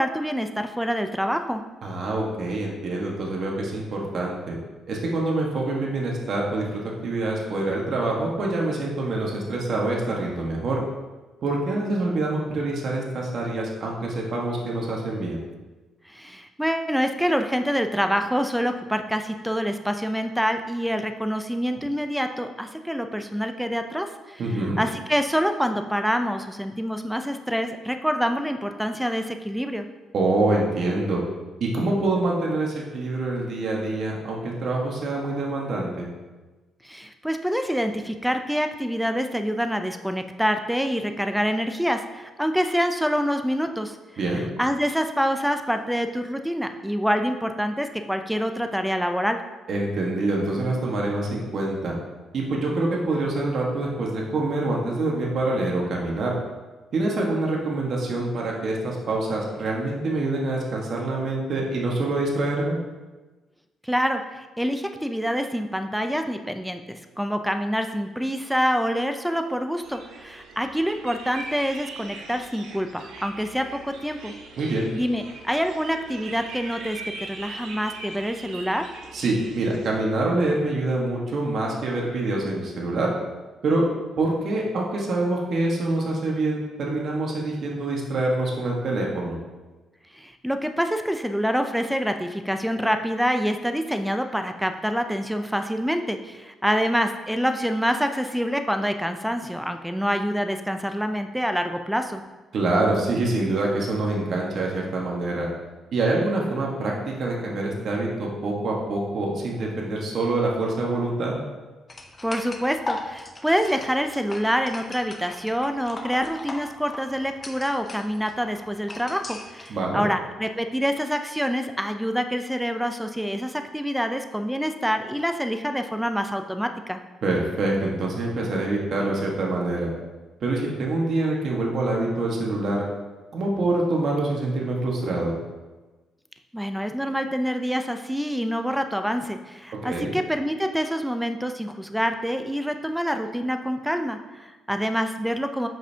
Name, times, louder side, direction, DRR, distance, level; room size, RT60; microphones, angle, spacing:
voice 1, 0.0-1.6 16.1-29.9 36.8-44.0 44.3-49.4 63.8-74.3 74.9-78.9 90.1-102.2 112.2-127.0 136.5-145.7, equal, 5° right, 7 dB, 0.5 m, -26 dB
voice 2, 1.8-4.6 4.9-10.8 11.4-15.4 24.4-24.8 30.1-31.2 31.6-36.1 44.2-44.5 49.7-51.9 52.3-56.3 56.9-62.8 74.6-74.9 79.1-83.1 83.6-83.9 84.2-89.4 102.5-105.5 105.9-111.4 119.7-120.1 127.2-129.9 130.4-132.9 133.3-135.3 139.8-140.1, right 2 dB, 60° right, -2 dB, 1.4 m, -25 dB
sound 1, 69.8-80.0, right 3 dB, 85° right, 0.8 m, -41 dB
sound 2, 111.9-119.7, left 2 dB, 30° left, 0.7 m, -38 dB
7.6 x 5.3 x 2.8 m, 1.2 s
cardioid pair, 90°, 0 cm